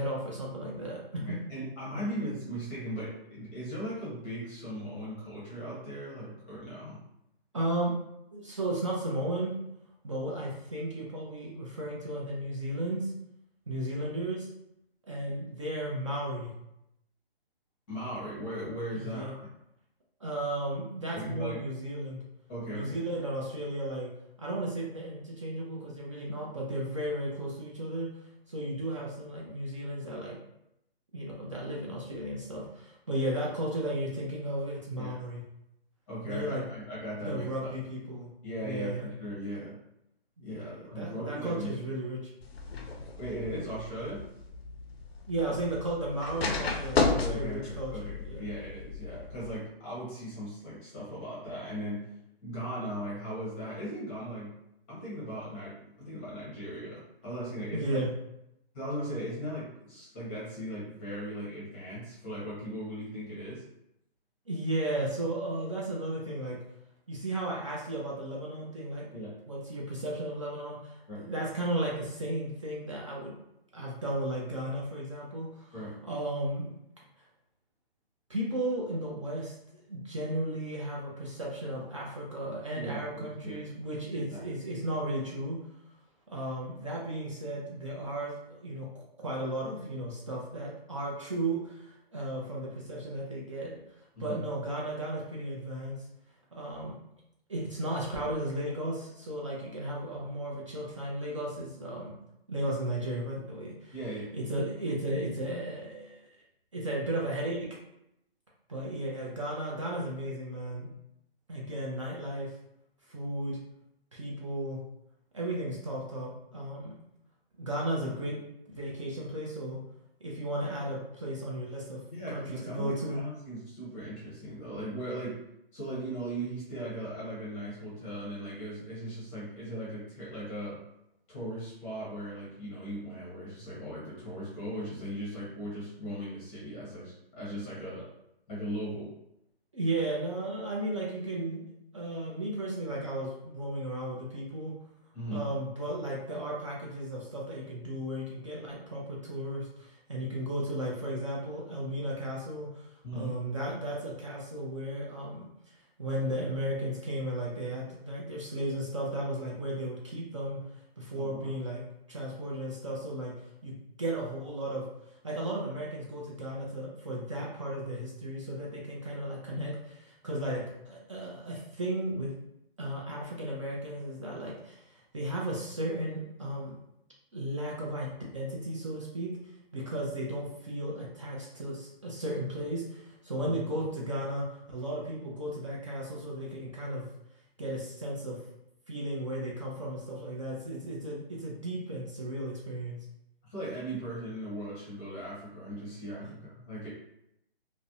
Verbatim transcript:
head off or something like that. Okay, and I might be mis mistaken, but I is there, like, a big Samoan culture out there, like, or no? Um, so it's not Samoan, but what I think you're probably referring to are the New Zealand's New Zealanders, and they're Maori. Maori, where where is that? Yeah. Um, that's Like more like New Zealand. okay, New okay. Zealand and Australia, like I don't want to say they're interchangeable because they're really not, but they're very, very close to each other. So you do have some like New Zealanders that like you know that live in Australia and stuff. But yeah, that culture that you're thinking of, it's Yeah. Maori. Okay, They're I like I I got that the mixed up. rugby people. Yeah, yeah, Yeah, for sure, yeah. Yeah, yeah. uh, That rugby that culture is really rich. wait, it is Australia? Yeah, I was saying the cult, the Maori culture is a very Okay, rich okay, culture. okay. Yeah. Yeah, it is, yeah. 'Cause, like, I would see some s like, stuff about that, and then Ghana, like, how was that? Isn't Ghana, like I'm thinking about Ni I'm thinking about Nigeria. I was asking, like, isn't, like Yeah. 'cause I was gonna say, isn't that, like, s like, that city, like, very, like, advanced for, like, what people really think it is? Yeah, so uh, that's another thing. Like, you see how I asked you about the Lebanon thing? Like, Yeah. what's your perception of Lebanon? Right. That's kind of like the same thing that I would I've done with like Ghana, for example. Right. Um, people in the West generally have a perception of Africa and Yeah, Arab yeah, yeah. countries, which is is, is not really true. Um, that being said, there are, you know, qu- quite a lot of, you know, stuff that are true uh, from the perception that they get. But Mhm. no, Ghana, Ghana's pretty advanced. Um, it's not as crowded as Lagos, so like you can have a, more of a chill time. Lagos is um, Lagos in Nigeria, by the way. Yeah, yeah. It's a it's a it's a it's a bit of a headache. But yeah, Ghana, Ghana's amazing, man. Again, nightlife, food, people, everything's top top. Um, Ghana is a great vacation place, so if you want to add a place on your list of Yeah, 'cause, countries like, to I go like to, Ghana seems super interesting though, like, where, like so, like, you know, you you stay, like, a at, like, a nice hotel, and then, like, is is it just, like is it, like, a t like, a tourist spot where, like, you know, you went where it's just, like, all, like, the tourists go, or just, like, you just, like, we're just roaming the city as, like as just, like, a like a local? yeah, no, I mean, like you can, uh, me personally, like I was roaming around with the people, Mhm. um, but like there are packages of stuff that you can do where you can get like proper tours and you can go to like, for example, Elmina Castle. Mhm. Um, that that's a castle where um when the Americans came and like they had like their slaves and stuff, that was like where they would keep them Oh, before wow. being like transported and stuff. So like you get a whole lot of like a lot of Americans go to Ghana to for that part of the history so that they can kind of like connect. Because like a, a thing with uh, African Americans is that like they have a certain um lack of identity, so to speak, because they don't feel attached to s- a certain place. So when they go to Ghana, a lot of people go to that castle so they can kind of get a sense of feeling where they come from and stuff like that. It's it's, it's a it's a deep and surreal experience. I feel like any person in the world should go to Africa and just see Africa. Like,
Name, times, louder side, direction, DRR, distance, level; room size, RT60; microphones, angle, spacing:
voice 1, 0.0-1.4 7.5-8.0 8.3-9.5 10.0-13.1 13.7-14.5 15.0-16.5 18.9-19.3 20.2-22.2 22.7-24.1 24.4-28.1 28.5-30.4 31.1-35.4 36.2-36.7 37.2-38.3 38.6-39.1 40.4-42.3 45.3-48.5 57.7-58.1 64.5-66.6 67.1-69.1 69.5-71.0 71.3-73.3 73.7-75.7 76.0-76.7 78.3-79.5 79.9-85.6 86.3-93.8 94.2-96.0 96.5-97.0 97.5-102.1 102.5-104.0 104.3-106.3 106.7-107.7 108.7-110.9 111.5-112.5 113.1-113.6 114.1-114.8 115.3-117.0 117.6-118.4 118.7-119.8 120.2-122.0 122.3-123.2 139.7-141.6 141.9-144.7 145.3-155.5 156.0-160.6 161.0-161.8 162.1-163.3 163.6-164.9 165.2-172.3 172.8-176.8 177.3-179.3 179.7-187.1 187.6-188.4 188.9-193.1 196.2-196.3, right 1 dB, 30° right, -4 dB, 0.4 m, -34 dB
voice 2, 1.1-7.0 17.9-19.5 21.1-21.6 22.5-23.0 35.0-35.2 36.1-37.8 38.4-39.8 40.4-41.7 43.2-44.2 47.1-52.0 52.4-54.5 54.9-58.0 58.7-63.6 69.1-69.3 71.1-71.3 75.7-76.0 82.7-83.6 84.1-84.4 94.1-94.5 103.9-104.3 122.1-125.4 125.7-130.8 131.3-138.0 138.5-139.1 145.1-145.4 153.0-153.3 161.1-161.5 183.4-183.6 193.5-196.9, right 1 dB, 15° left, -8 dB, 0.7 m, -38 dB
sound 1, 42.4-49.6, left 4 dB, 80° left, 0.5 m, -34 dB
2.4 x 2.0 x 2.6 m, 0.81 s
figure-of-eight pair, 145°, 31 cm